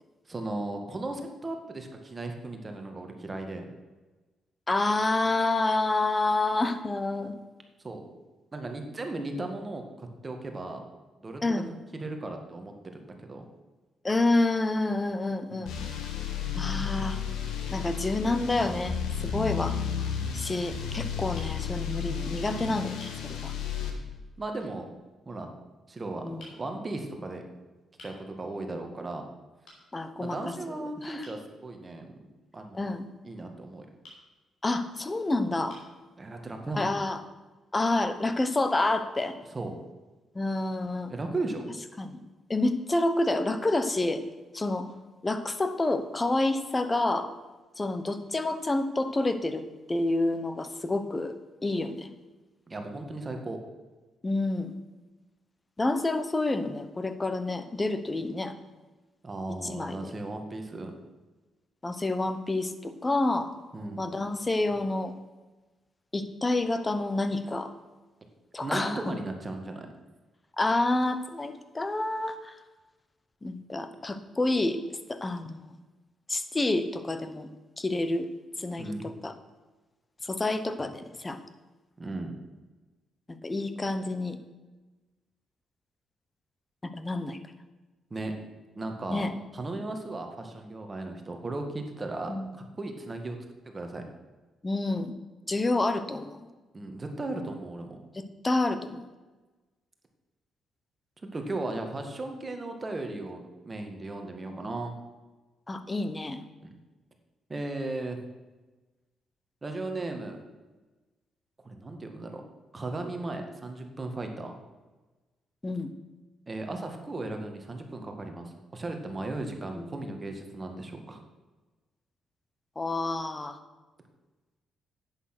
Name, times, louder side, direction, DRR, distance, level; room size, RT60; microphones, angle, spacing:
voice 1, 0.3-3.6 7.8-8.0 8.5-10.8 11.2-12.7 13.0-13.4 15.5-15.6 19.2-19.5 24.4-24.9 25.3-25.5 25.9-26.2 26.6-27.4 28.0-29.2 30.2-32.1 32.5-32.9 33.2-33.9 36.2-36.9 39.5-39.7 41.1-41.7 52.7-53.6 59.2-60.9 63.7-64.0 68.6-69.9 78.8-79.1 80.8-80.9 82.0-82.3 88.1-88.3 88.8-89.3 89.5-93.4 93.7-94.0 96.7-98.0 101.2-104.9 106.6-106.7 107.5-108.2 109.6-110.4 111.6-112.4 112.7-114.6 116.5-121.2, right 2 dB, 25° right, 4 dB, 1.7 m, -36 dB
voice 2, 4.7-7.4 11.4-11.7 14.0-15.7 16.5-17.2 17.7-18.9 19.2-19.8 20.3-23.0 23.4-23.5 26.2-26.4 29.9-31.3 32.7-33.0 34.6-35.8 36.7-37.2 37.7-39.3 40.3-41.1 42.0-42.2 42.5-44.2 44.5-44.9 45.2-47.3 47.8-49.6 49.9-51.3 51.6-52.1 54.2-54.7 55.8-58.5 59.6-60.0 61.8-63.5 64.0-65.1 66.1-67.7 68.5-69.0 70.6-72.6 73.4-74.8 75.1-75.7 76.3-77.5 77.8-78.3 78.6-79.3 80.2-81.4 83.4-84.4 86.8-87.4 89.1-89.3 92.3-92.5 94.6-95.1 95.5-96.4 98.1-99.0 105.7-106.4 115.6-115.9 119.7-120.0 122.8-123.6, left 2 dB, 20° left, 10 dB, 1.0 m, -28 dB
sound 1, 15.7-23.9, left 7 dB, 90° left, 1.8 m, -33 dB
sound 2, 19.7-19.8 21.3-21.6 22.4-22.5 23.0-23.2 24.6-24.8 26.4-26.6 28.0-28.2 29.6-29.9 31.2-31.4 34.0-34.2 35.1-35.2 35.7-36.0, left 2 dB, 65° left, 4.5 m, -51 dB
11.0 x 8.9 x 6.0 m, 1.2 s
cardioid pair, 105°, 0 cm